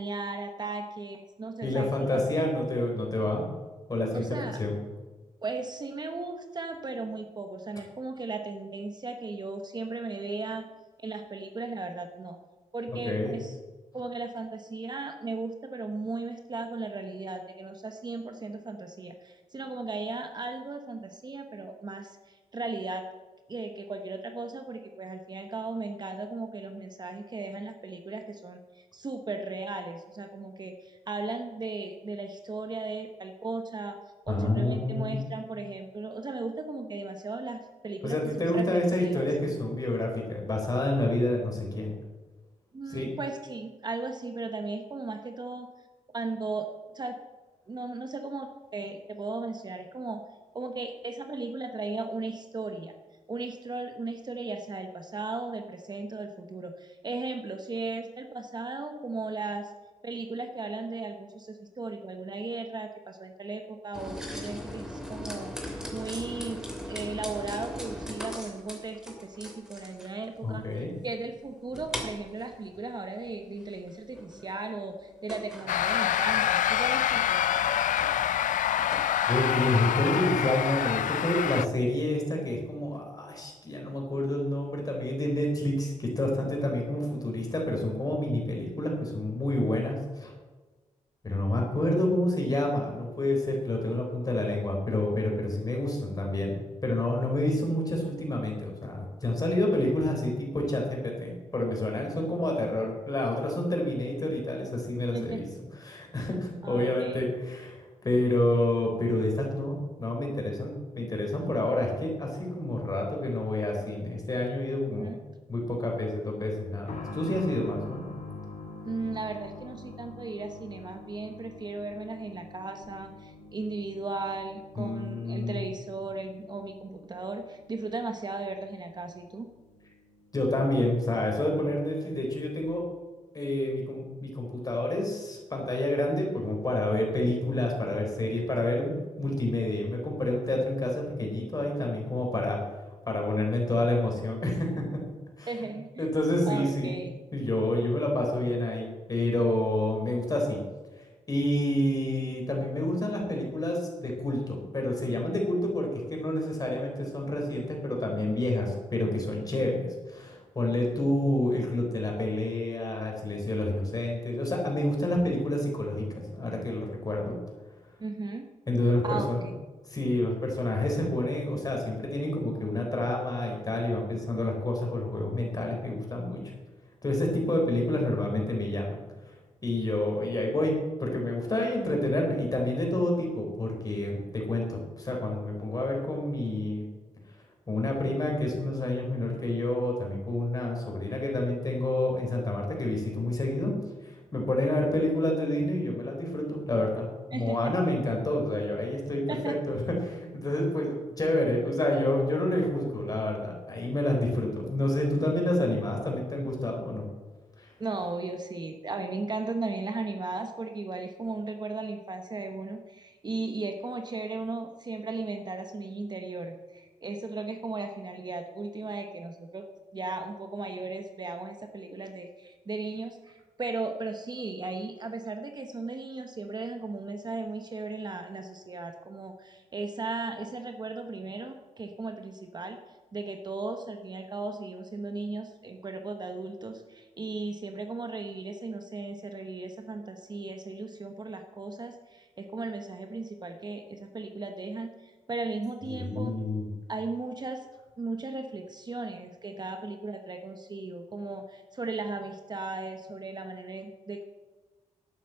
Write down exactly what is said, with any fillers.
ataques, no sé, ¿Y o la sea, que, fantasía no te, no te va? ¿O la o ciencia sea, ficción? pues sí me gusta, pero muy poco, o sea, no es como que la tendencia que yo siempre me vea en las películas, la verdad, no, Ok, porque pues como que la fantasía me gusta, pero muy mezclada con la realidad, de que no sea cien por ciento fantasía, sino como que haya algo de fantasía, pero más realidad que, que cualquier otra cosa, porque pues al fin y al cabo me encanta como que los mensajes que dejan las películas que son súper reales, o sea, como que hablan de, de la historia de tal cosa o simplemente ah. muestran, por ejemplo, o sea, me gusta como que demasiado las O sea, películas ¿a que ti te son gustan esas historias reflexivas. que son biográficas, basadas en la vida de no sé quién? Mm, ¿Sí? Pues sí, algo así, pero también es como más que todo cuando, o sea, no, no sé cómo te, te puedo mencionar, es como, como que esa película traía una historia, una, histro- una historia ya sea del pasado, del presente o del futuro. Ejemplo, si es del pasado, como las películas que hablan de algún suceso histórico, alguna guerra que pasó en tal época o un evento que es como muy eh, elaborado, que siga como en un contexto específico en alguna Ok. época que es del futuro, por ejemplo, las películas ahora de, de inteligencia artificial o de la tecnología me encantan. ¿Tú cuáles te gustan? De inteligencia artificial, no, me gusta fue la serie esta que es como, ay, que ya no me acuerdo el nombre, también de Netflix, que está bastante también como futurista, pero son como mini películas que son muy buenas. Pero no me acuerdo cómo se llama, no puede ser que lo tengo en la punta de la lengua, pero, pero, pero sí me gustan también. Pero no, no me he visto muchas últimamente, o sea, ya han salido películas así tipo ChatGPT, porque me suenan, son como a terror. Las otras son Terminator y tales, así me las he visto, Ah, ok. obviamente. Pero, pero de estas no, no me interesan, me interesan por ahora. Es que hace como rato que no voy a cine. Este año he ido como Ujú. muy pocas veces, dos veces nada más. Tú sí has ido más, ¿no? Mm, La verdad es que no soy tanto de ir a cine, más bien prefiero vérmelas en la casa, individual, con el Mm, televisor el- o mi computador. Disfruto demasiado de verlas en la casa. ¿Y tú? yo también, o sea, eso de poner Netflix, de hecho yo tengo, eh, mi, com- mi computador es pantalla grande pues, como para ver películas, para ver series, para ver multimedia. Yo me compré un teatro en casa pequeñito ahí también como para, para ponerme en toda la emoción. Entonces sí, sí, Ok. yo, yo me la paso bien ahí, pero me gusta así. Y también me gustan las películas de culto, pero se llaman de culto porque es que no necesariamente son recientes, pero también viejas, pero que son chéveres. Ponle tú El Club de la Pelea, El Silencio de los Inocentes. O sea, me gustan las películas psicológicas, ahora que lo recuerdo. Ujú. Entonces los Ah, ok. person si los personajes se ponen, o sea, siempre tienen como que una trama y tal, y van pensando las cosas o los juegos mentales me gustan mucho. Entonces ese tipo de películas normalmente me llaman. Y yo, y ahí voy, porque me gusta ahí entretenerme, y también de todo tipo, porque te cuento, o sea, cuando me pongo a ver con mi, con una prima que es unos años menor que yo, también con una sobrina que también tengo en Santa Marta, que visito muy seguido, me ponen a ver películas de Disney y yo me las disfruto, la verdad. Moana me encantó, o sea, yo ahí estoy perfecto. Entonces, pues, chévere, o sea, yo, yo no le juzgo, la verdad, ahí me las disfruto. No sé, ¿tú también las animadas también te han gustado o no? No, obvio, sí. A mí me encantan también las animadas porque igual es como un recuerdo a la infancia de uno y, y es como chévere uno siempre alimentar a su niño interior. Eso creo que es como la finalidad última de que nosotros ya un poco mayores veamos esas películas de, de niños. Pero, pero sí, ahí, a pesar de que son de niños, siempre dejan como un mensaje muy chévere en la, en la sociedad, como esa, ese recuerdo primero, que es como el principal, de que todos al fin y al cabo seguimos siendo niños en cuerpos de adultos y siempre como revivir esa inocencia, revivir esa fantasía, esa ilusión por las cosas, es como el mensaje principal que esas películas dejan, pero al mismo tiempo Sí. hay muchas, muchas reflexiones que cada película trae consigo, como sobre las amistades, sobre la manera en- de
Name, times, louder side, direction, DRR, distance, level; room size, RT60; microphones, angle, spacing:
voice 1, 0.0-2.2 4.1-4.6 5.4-10.7 11.0-12.4 12.7-13.6 13.9-23.0 23.5-34.0 34.3-39.3 42.7-45.7 46.1-46.7 46.9-47.2 47.7-50.2 50.5-52.9 53.3-59.7 60.0-66.6 66.9-77.6 105.1-105.4 106.6-107.2 115.0-115.2 118.8-129.5 145.5-146.1 146.4-147.2 168.0-168.5 169.0-169.3 197.3-197.7 199.3-199.6 207.8-219.7 219.9-246.3 246.9-247.7 248.0-254.2, right 3 dB, 35° right, 6 dB, 1.0 m, -36 dB
voice 2, 1.6-3.5 3.9-4.2 4.6-4.8 12.9-13.3 34.3-35.2 38.0-42.0 42.9-43.1 70.4-70.9 79.3-90.3 91.2-105.4 105.7-118.0 124.8-125.6 130.3-132.9 133.3-142.6 143.1-144.9 145.4-145.5 146.0-147.0 147.3-150.6 151.0-167.4 168.7-169.5 169.9-176.6 177.0-180.7 181.0-186.9 187.7-193.7 194.0-207.1 207.6-207.7 245.9-246.7, left 1 dB, 30° left, 0 dB, 4.1 m, -29 dB
sound 1, 63.9-80.9, equal, 5° right, 2.7 m, -41 dB
sound 2, 75.7-81.7, left 11 dB, 85° left, 0.4 m, -26 dB
sound 3, 116.9-131.3 131.6-131.7 132.6-132.7, left 3 dB, 65° left, 2.4 m, -46 dB
11.5 x 9.0 x 7.8 m, 1.3 s
wide cardioid pair, 140°, 13 cm